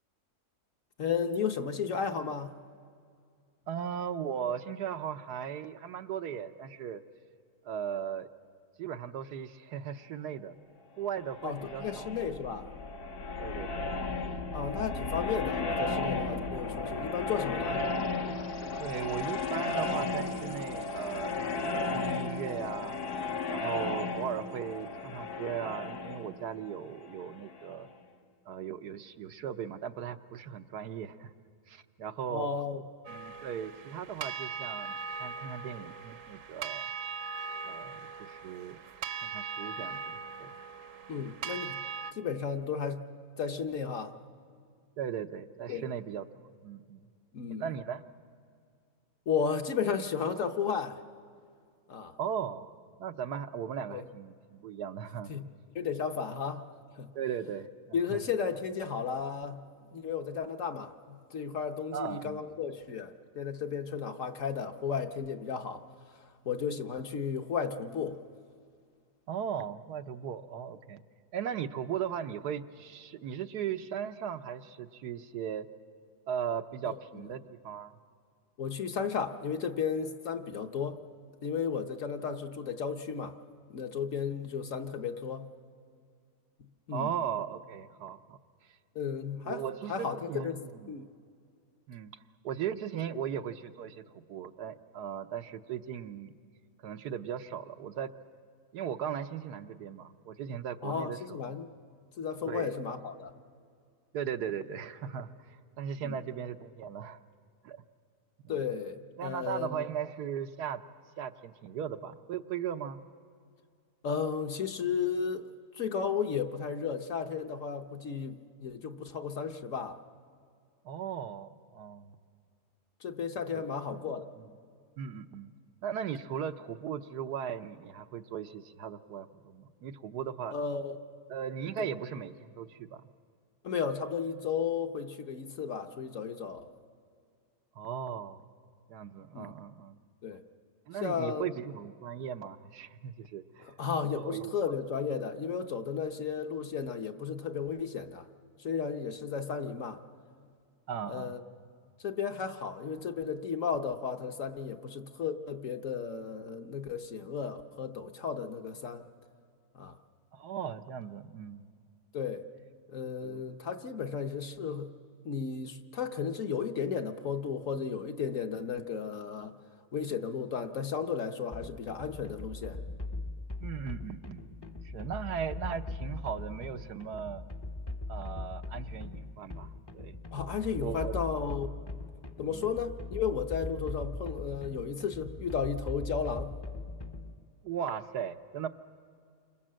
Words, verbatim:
嗯，你有什么兴趣爱好吗？呃，我兴趣爱好还还蛮多的耶，但是呃，基本上都是一些室内的，户外的会哦，比都是在室较少。内是吧？对对对哦，那还挺方便的。我在室内的话就不用出去，一般做什么呢？对，我一般的话在室内呃就是听听音乐呀，然后偶尔会唱唱歌呀，因因为我家里有有那个呃有有有设备嘛，但不太不是很专业。然后，哦，嗯，对，其他的话就像看看看电影，听那个，呃，就是看看书这样子。对，嗯，那你基本上都还是在室内哈。对对对，在室内对，比较多。嗯嗯，你那你嗯，呢？我基本上喜欢在户外啊。哦，那咱们还我们两个还对挺挺不一样的。对，有点相反哈。对对对，比如说现在天气好了，因为我在加拿大嘛，这一块儿冬季刚刚嗯过去，现在这边春暖花开的，户外天气比较好，我就喜欢去户外徒步。哦，户外徒步，哦，OK。哎，那你徒步的话，你会去，你是去山上还是去一些呃比较平的地方啊？我去山上，因为这边山比较多，因为我在加拿大是住在郊区嘛，那周边就山特别多。嗯哦，OK，好好。嗯，还我我其实还好，它这边之前，嗯嗯嗯，我其实之前我也会去做一些徒步，但呃，但是最近可能去的比较少了。我在，因为我刚来新西兰这边嘛，我之前在国内哦，的时候，新西兰自然风光也是对，蛮好的。对对对对对，但是现在这边是冬天了。对，加拿大的话应嗯，该是夏夏天挺热的吧？会会热吗？嗯，其实最高也不太热，夏天的话估计也就不超过三十吧。哦哦，这边夏天还蛮好过的。嗯嗯嗯嗯。那那你除了徒步之外，你你还会做一些其他的户外活动吗？因为徒步的话，呃，呃，你应该也不是每天都去吧？没有，差不多一周会去个一次吧，出去走一走。哦，这样子，嗯嗯，嗯嗯。对，那你你会比较像专业吗？还是就是啊，也不是走一走？特别专业的，因为我走的那些路线呢，也不是特别危险的，虽然也是在山林嘛。啊呃，啊这边还好，因为这边的地貌的话，它的山林也不是特别的呃那个险恶和陡峭的那个山啊。哦，这样子，嗯，对，呃，它基本上也是适合你，它可能是有一点点的坡度，或者有一点点的那个危险的路段，但相对来说还是比较安全的路线。嗯嗯嗯嗯，是，那还那还挺好的，没有什么呃安全隐患吧？对，啊，安全隐患我我到怎么说呢？因为我在路途上碰，呃，有一次是遇到一头郊狼。哇塞，真的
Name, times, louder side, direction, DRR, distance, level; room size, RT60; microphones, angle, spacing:
voice 1, 1.0-2.6 11.4-12.7 14.5-17.9 32.3-32.8 41.1-41.8 42.1-43.0 43.4-44.2 45.7-45.9 47.3-47.7 49.3-51.0 51.9-52.1 53.9-54.1 55.3-55.5 55.7-56.7 56.9-57.1 57.9-59.6 59.9-65.8 66.4-68.2 76.9-77.0 78.6-81.0 81.4-83.3 83.7-85.5 86.9-87.1 88.9-89.6 89.9-90.6 90.9-91.1 100.8-101.7 102.2-103.3 106.0-106.2 108.5-109.8 114.0-115.5 115.8-120.0 123.0-124.2 130.5-131.0 131.9-132.0 133.6-136.7 139.3-139.5 140.2-140.4 141.0-141.5 143.6-148.3 148.6-150.0 151.1-151.4 152.0-159.0 159.7-160.0 162.1-162.4 162.9-164.9 165.2-169.5 169.9-172.8 180.3-181.7 182.4-186.5, left 6 dB, 60° left, 5 dB, 1.3 m, -34 dB
voice 2, 3.7-7.0 7.6-8.3 8.8-10.5 10.9-12.1 13.4-14.4 15.3-15.4 18.8-23.0 23.5-27.9 28.5-31.3 31.7-32.5 33.1-36.9 37.6-38.8 39.2-40.5 45.0-47.0 47.5-48.0 52.2-52.7 53.0-55.3 57.1-58.2 61.9-62.4 69.3-71.0 71.3-75.7 76.3-77.9 86.9-88.4 89.4-90.9 91.9-92.2 92.4-94.0 94.3-96.3 96.8-98.1 98.7-101.6 102.4-102.7 104.1-105.3 105.8-107.2 107.6-107.8 108.4-108.6 109.2-110.8 111.2-113.0 120.8-122.2 123.5-124.5 125.0-125.5 125.8-130.5 131.3-133.1 137.7-138.4 138.9-140.0 140.9-143.7 144.1-144.6 150.9-151.3 160.3-161.6 163.2-163.4 173.6-174.5 174.8-177.4 178.1-179.7 179.9-180.2 180.8-181.2 182.5-182.7 187.6-188.7, right 8 dB, 85° right, 8 dB, 1.4 m, -38 dB
sound 1, 11.2-27.9, left 3 dB, 75° left, 1.7 m, -34 dB
sound 2, 33.0-42.1, right 5 dB, 60° right, 1.1 m, -40 dB
sound 3, 171.5-187.4, left 2 dB, 25° left, 0.6 m, -40 dB
29.0 x 25.5 x 7.6 m, 2.2 s
omnidirectional pair, 1.7 m